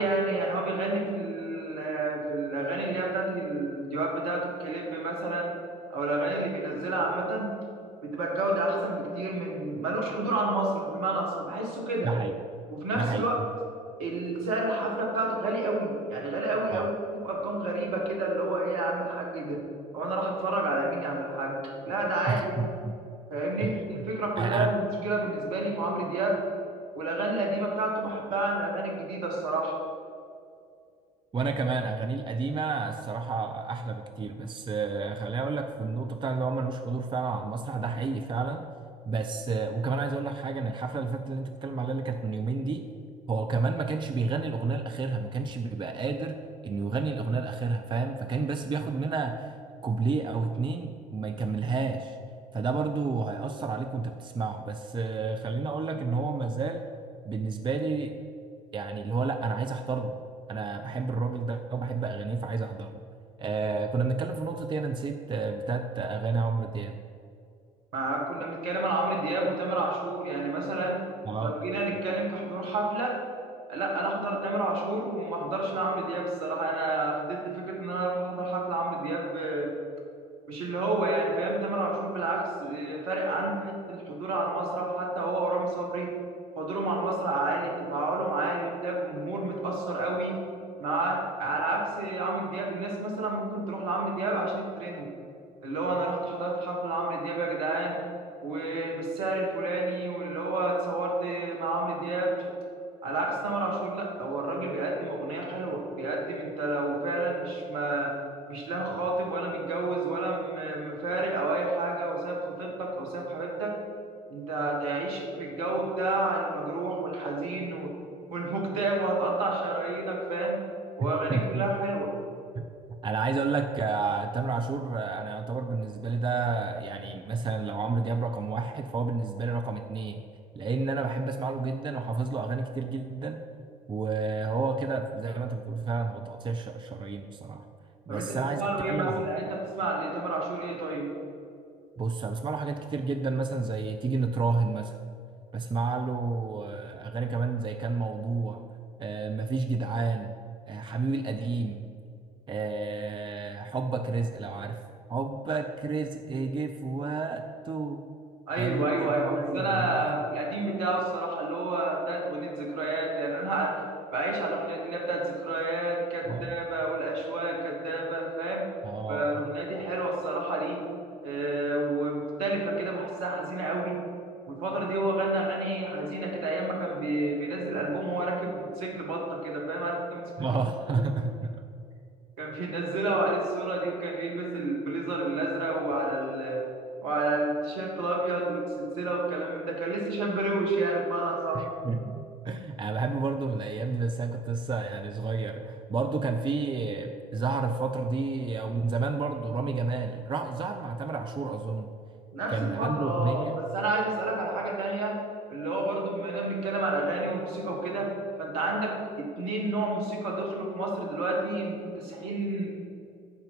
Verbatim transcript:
يعني يعني هو بيغني في ال- في الاغاني اللي هي بتاعت الفيديوهات بتاعته الكليب مثلا، او الاغاني اللي بينزلها عامه، بتبقى الجوده احسن بكتير، من ملوش حضور على المسرح بمعنى اصح، بحسه ده كده. حقيقي. وفي ده نفس حقيقي. الوقت سعر الحفله بتاعته غالي قوي، يعني غالي قوي قوي، اه. شوف ارقام غريبه كده، اللي هو ايه يا عم الحاج ده، هو انا راح اتفرج على مين يا عم الحاج؟ لا ده عادي. فاهمني؟ الفكره كلها، انا المشكله بالنسبه لي في عمرو دياب والاغاني القديمه بتاعته بحبها عن الاغاني الجديده الصراحه. وانا كمان اغانيه القديمه الصراحه احلى بكتير. بس آه، خليني اقول لك في النقطه بتاعت اللي هو ملوش حضور فعلا على المسرح، ده حقيقي فعلا. بس آه، وكمان عايز اقول لك حاجه، ان الحفله اللي فاتت اللي انت بتتكلم عليها اللي كانت من يومين دي، هو كمان ما كانش بيغني الاغنيه الاخيرها، ما كانش بيبقى قادر انه يغني الاغنيه الاخيرها، فاهم؟ فكان بس بياخد منها كوبليه او اتنين وما يكملهاش. فده برضو هيأثر عليك وانت بتسمعه. بس آه، خليني اقول لك ان هو مازال بالنسبه لي، يعني اللي هو لا انا عايز احضر له، انا بحب الراجل ده وبحب اغانيه فعايز احضر له. آه كنا بنتكلم في نقطه ايه، انا نسيت، آه بتاعت اغاني عمرو دياب. ما كنا بنتكلم عن عمرو دياب وتامر عاشور، يعني مثلا لو اه. جينا نتكلم كحضور حفله، لا انا احضر تامر عاشور وما احضرش لعمرو دياب الصراحه. انا ضد فكره ان انا اروح احضر حفله عمرو دياب، آه، مش اللي هو يعني فاهم. تامر عاشور بالعكس، آه، فارق عنه في حته الحضور على المسرح، حتى هو ورامي صبري حضورهم على المسرح عالي، تفاعلهم عالي، وتلاقي الجمهور متاثر قوي مع، على عكس عمرو دياب. الناس مثلا ممكن تروح لعمرو دياب عشان الترند، اللي هو انا رحت حضرت حفله لعمرو دياب يا جدعان وبالسعر الفلاني، واللي هو اتصورت مع عمرو دياب مش... على عكس تامر عاشور، لا هو الراجل بيقدم اغنيه حلوه، بيقدم انت لو فعلا مش ما مش لا خاطب ولا متجوز ولا م- مفارق او اي حاجه، وسايب خطيبتك او سايب حبيبتك، انت هتعيش في الجو بتاع المجروح والحزين و- والمكتئب، وهتقطع شرايينك فاهم. واغانيه كلها حلوه. انا عايز اقول لك آه تامر عاشور، آه، انا يعتبر بالنسبه لي ده، يعني مثلا لو عمرو دياب رقم واحد فهو بالنسبه لي رقم اتنين، لان انا بحب اسمع له جدا وحافظ له اغاني كتير جدا. وهو كده زي ما انت بتقول فعلا، هو تقطيع الش- الشرايين بصراحه. طب انت بس انا عايز بتسمع له ايه اتكلم مثلا؟ عن، يعني انت بتسمع لتامر عاشور ايه طيب؟ بص انا بسمع له حاجات كتير جدا، مثلا زي تيجي نتراهن مثلا، بسمع له آه، اغاني كمان زي كان موضوع، آه، مفيش جدعان، آه، حبيبي القديم، آه، حبك رزق، لو عارف حبك رزق جه في وقته، ايوه ايوه ايوه، بس خليك انا في القديم بتاعه الصراحه، اللي هو بتاعت اغنيه ذكريات، يعني انا بعيش على الاغنيه دي اللي هي بتاعت ذكريات اه. كدابه والاشواق كدابه فاهم. اه. فالاغنيه دي حلوه الصراحه دي، آه، ومختلفه كده، بحسها حزينه قوي. والفتره دي هو غنى اغاني حزينه كده، ايام ما كان بي- بينزل البوم وهو راكب موتوسيكل بطه كده فاهم، عارف انت موتوسيكل البطه؟ اه. كان بينزلها وعليه الصورة دي، وكان يلبس البليزر الأزرق وعلى ال... وعلى التيشيرت الأبيض والسلسلة والكلام من ده، كان لسه شاب روش يعني بمعنى صح. انا بحب برضو الايام دي، بس انا كنت لسه يعني صغير. برضو كان في ظهر الفتره دي او من زمان برضو رامي جمال، را- ظهر مع تامر عاشور اظن، نفس كان الفترة عامل اه، اغنيه. بس أنا عايز أسألك على حاجة تانية، اللي هو برضو بما إننا بنتكلم على الأغاني والموسيقى وكده، فأنت عندك اتنين نوع موسيقى دخلوا في مصر دلوقتي مكتسحين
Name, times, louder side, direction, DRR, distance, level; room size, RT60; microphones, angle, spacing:
voice 1, 0.0-5.6 5.9-7.5 8.0-12.1 12.7-13.4 14.0-19.6 19.9-21.6 21.9-22.7 23.3-26.5 27.0-29.8 67.9-71.0 71.4-73.2 73.7-79.7 80.5-86.1 86.6-90.4 90.8-95.1 95.6-98.0 98.4-102.5 103.0-108.2 108.5-113.8 114.3-117.9 118.3-120.6 121.0-122.1 138.1-141.1 158.5-163.8 164.1-168.7 169.1-170.8 171.2-174.0 174.5-180.5 180.9-181.0 182.4-186.7 187.0-191.7 202.3-205.2 205.5-209.0 209.4-212.7, right 2 dB, 70° right, 0 dB, 1.8 m, -30 dB
voice 2, 12.0-12.4 13.0-13.3 16.7-16.9 22.3-23.0 23.6-24.1 24.4-24.7 31.3-38.7 39.1-42.8 43.3-46.4 46.6-49.5 49.8-52.2 52.5-56.8 57.2-58.1 58.7-60.1 60.5-63.0 63.4-67.0 71.3-71.6 121.3-121.7 122.5-130.2 130.5-133.4 133.9-137.6 138.1-139.2 142.0-144.9 145.5-148.7 149.0-150.3 150.7-151.9 152.5-154.8 155.1-158.0 158.5-160.2 166.3-166.6 168.8-169.5 180.4-181.6 191.5-201.9 202.5-203.6, right 4 dB, 25° right, 6 dB, 0.6 m, -30 dB
9.8 x 4.5 x 7.8 m, 2.3 s
figure-of-eight pair, 55°, 19 cm